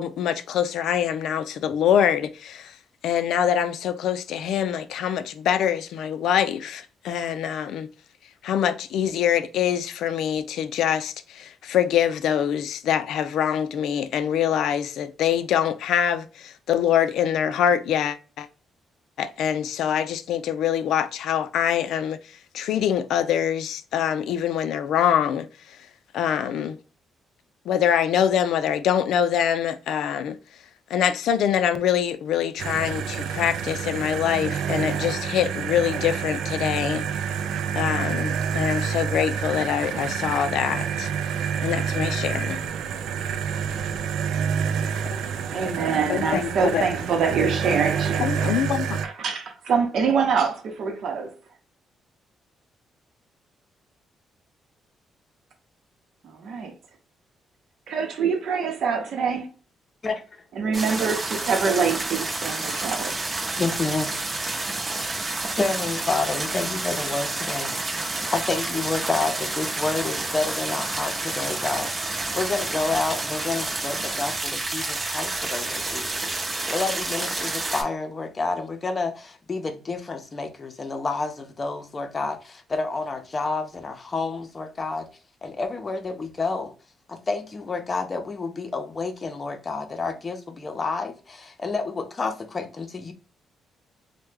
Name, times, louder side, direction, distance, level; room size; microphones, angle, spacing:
voice 1, 0.0-2.7 3.0-7.9 8.4-18.5 19.2-25.8 26.1-26.8 27.7-30.4 30.9-37.0 37.8-42.6 45.7-45.8 46.1-46.9 48.2-49.0, left 9 dB, 80° left, 0.3 m, -24 dB
sound 1, 32.6-49.1, right 7 dB, 85° right, 0.3 m, -28 dB
voice 2, 45.5-48.5 49.0-51.3 56.2-56.7 57.9-59.5 60.6-63.1, right 5 dB, 70° right, 0.8 m, -25 dB
voice 3, 60.0-60.4 63.6-64.2 65.2-76.2 76.7-85.1 85.4-86.7 87.1-93.1, left 3 dB, 30° left, 0.6 m, -29 dB
sound 2, 60.7-77.8, right 2 dB, 35° right, 0.7 m, -29 dB
3.2 x 2.1 x 3.3 m
cardioid pair, 105°, 0 cm